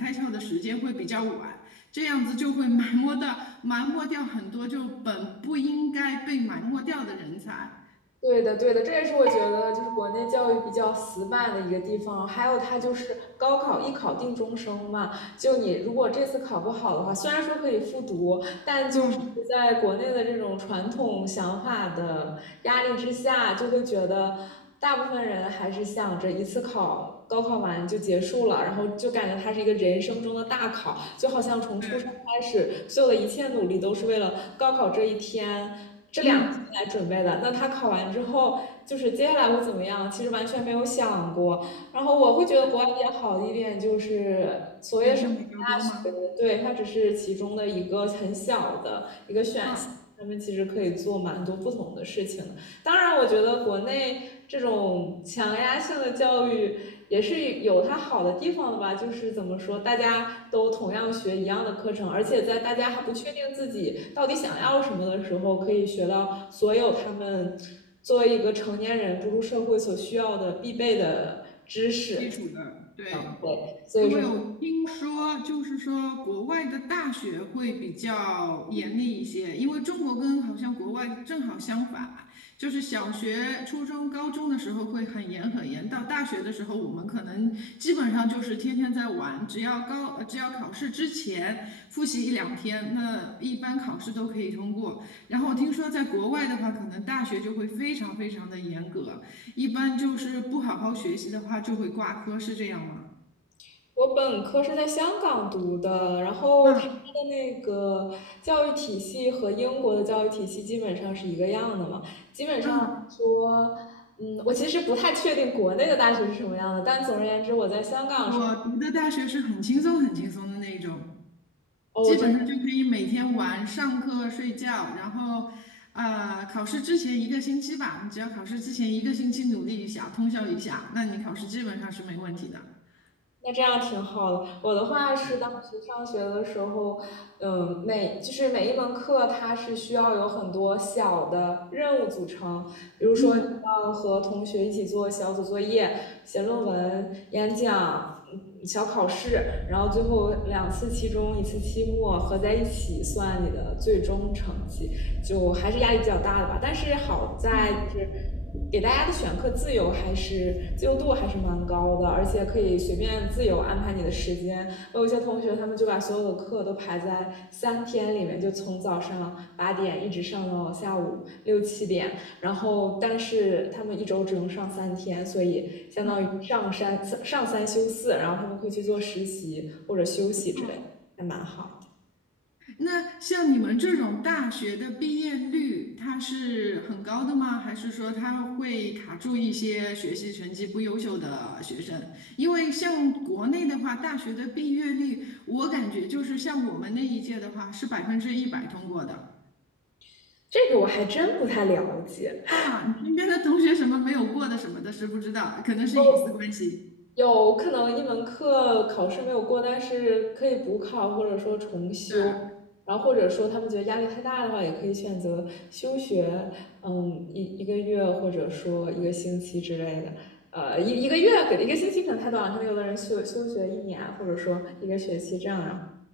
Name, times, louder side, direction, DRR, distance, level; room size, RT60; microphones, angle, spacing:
voice 1, 0.0-7.7 18.9-19.3 31.8-32.1 36.2-36.5 45.0-46.0 49.6-49.8 72.2-73.4 74.0-103.1 106.6-106.9 112.6-112.9 118.2-121.1 122.0-132.6 135.2-135.4 143.2-143.4 157.5-157.7 176.0-176.2 180.6-180.8 182.6-199.2 202.5-206.8 212.1-212.4, left 2 dB, 70° left, 1 dB, 2.2 m, -29 dB
voice 2, 8.2-45.3 45.6-49.8 50.2-67.7 68.0-72.3 73.1-74.2 74.8-75.2 104.0-106.9 107.1-112.9 113.2-118.5 121.9-122.3 133.4-158.2 158.7-180.8 181.2-181.7 200.5-202.7 206.0-206.2 207.2-212.3 212.9-225.8, left 2 dB, 40° left, 3 dB, 3.7 m, -26 dB
sound 1, 9.3-12.0, right 7 dB, 35° right, 2.4 m, -33 dB
sound 2, 149.3-164.3, equal, 10° right, 0.9 m, -31 dB
18.5 x 17.0 x 4.5 m, 0.71 s
head